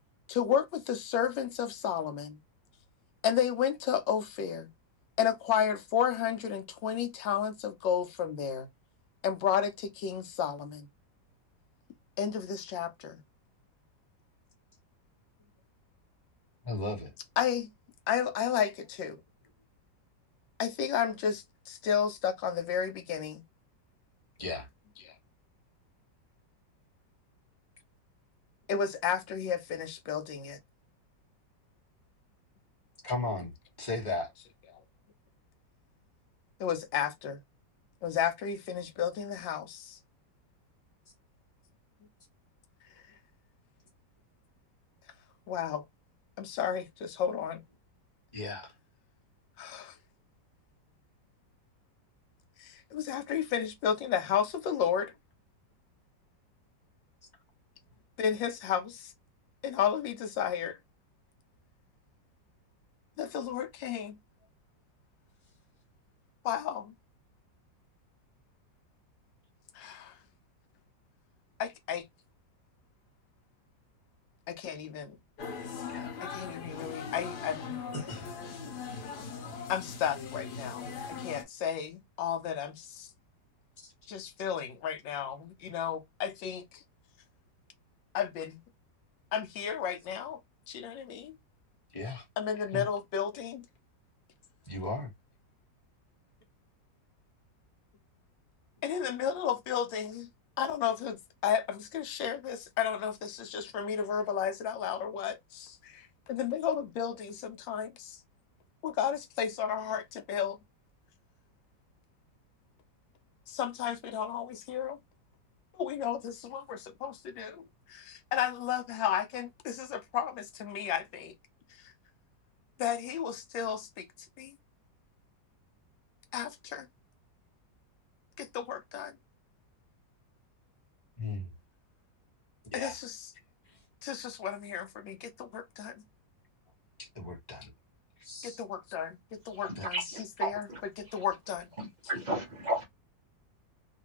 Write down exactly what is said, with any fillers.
to work with the servants of Solomon. And they went to Ophir and acquired four hundred twenty talents of gold from there and brought it to King Solomon. End of this chapter. I love it. I, I, I like it too. I think I'm just still stuck on the very beginning. Yeah. Yeah. It was after he had finished building it. Come on, say that. It was after. It was after he finished building the house. Wow. I'm sorry. Just hold on. Yeah. It was after he finished building the house of the Lord. Then his house and all of he desired, that the Lord came. Wow. I, I, I can't even, I can't even really, I, I'm, I'm stuck right now. I can't say all that I'm s- just feeling right now. You know, I think I've been, I'm here right now. Do you know what I mean? Yeah. I'm in the Yeah. middle of building. You are. And in the middle of building, I don't know if it's, I, I'm just going to share this. I don't know if this is just for me to verbalize it out loud or what. In the middle of building, sometimes what God has placed on our heart to build, sometimes we don't always hear Him, but we know this is what we're supposed to do. And I love how I can, this is a promise to me, I think, that He will still speak to me after, get the work done. Mm. And Yeah. that's just, this is what I'm hearing from me. Get the work done. Get the work done. Get the work done. Get the work done. He's there, but get the work done.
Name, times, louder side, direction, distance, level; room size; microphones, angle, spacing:
voice 1, 0.3-2.4 3.2-4.7 5.2-8.7 9.2-10.9 12.2-13.2 17.4-17.7 18.1-19.2 20.6-23.4 25.0-25.1 28.7-30.6 36.6-37.4 38.0-40.0 45.5-45.8 46.4-47.6 49.6-49.9 52.6-55.1 58.2-59.1 59.6-60.8 63.2-64.2 66.4-66.9 69.7-70.1 71.6-72.0 74.5-75.2 76.2-77.8 79.7-80.9 81.2-83.1 84.1-86.6 88.1-88.6 89.3-90.4 90.7-91.3 92.4-93.6 98.8-100.3 100.6-101.2 101.4-106.0 106.3-108.2 108.8-110.6 113.5-115.0 115.7-117.6 117.9-121.3 122.8-124.1 124.4-124.5 126.3-126.9 128.4-129.1 132.7-133.3 134.0-136.0 138.4-140.0 140.4-140.6 141.0-141.7, left 8 dB, 85° left, 1.4 m, -32 dB
voice 2, 16.6-17.1 24.4-24.7 33.0-33.5 33.8-34.3 48.3-48.7 75.9-76.2 77.9-78.3 83.8-83.9 91.9-92.2 92.7-92.8 94.7-95.1 131.2-131.5 132.7-133.0 137.0-137.7 138.2-138.6 139.7-139.9, left 2 dB, 15° left, 1.0 m, -36 dB
sound 1, 75.4-81.4, left 5 dB, 70° left, 1.4 m, -40 dB
voice 3, 139.5-141.2 141.8-142.8, right 1 dB, 55° right, 0.4 m, -35 dB
3.2 x 2.6 x 2.9 m
omnidirectional pair, 2.0 m